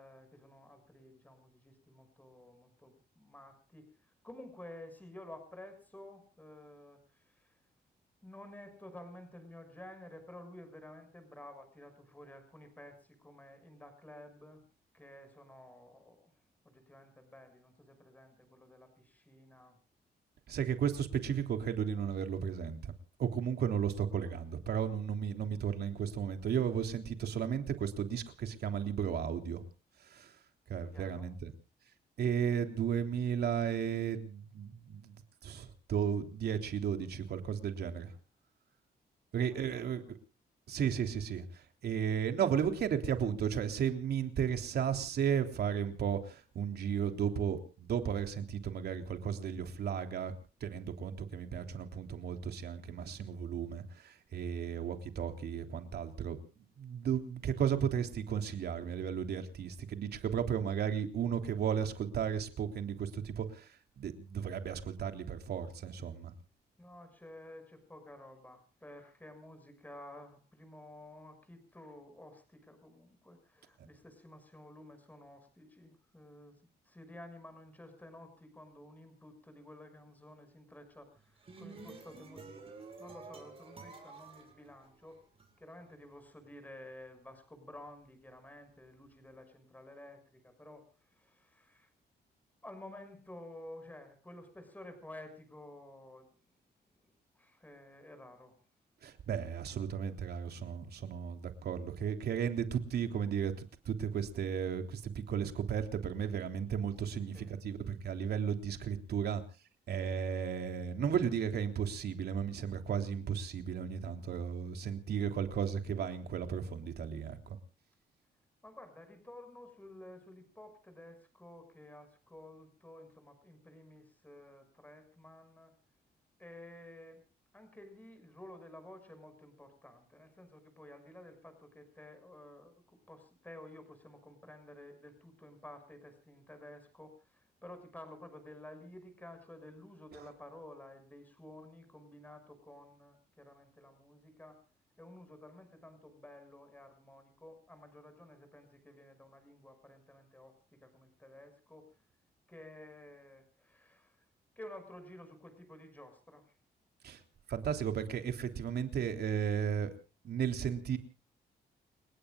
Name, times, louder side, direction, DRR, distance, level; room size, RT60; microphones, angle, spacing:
voice 1, 0.0-7.6 8.2-14.6 14.9-16.3 16.6-19.8 30.8-31.3 39.3-40.1 64.4-64.5 66.8-82.7 83.0-85.2 85.6-91.9 92.6-96.3 97.0-98.6 107.3-107.5 118.6-125.7 126.4-127.2 127.5-144.6 145.0-151.9 152.5-154.3 154.6-156.5, left 1 dB, 10° left, 8 dB, 6.3 m, -53 dB
voice 2, 20.5-22.9 23.2-29.6 30.1-30.3 30.7-31.5 32.2-35.1 35.4-38.1 39.3-40.2 40.7-50.3 50.6-63.7 64.0-66.3 99.0-109.4 109.9-117.6 157.0-157.2 157.5-159.9 160.2-161.0, right 8 dB, 70° right, 6 dB, 3.5 m, -34 dB
sound 1, 81.1-85.5, right 4 dB, 35° right, 6.8 m, -51 dB
30.0 x 18.5 x 2.4 m, 0.36 s
cardioid pair, 135°, 17 cm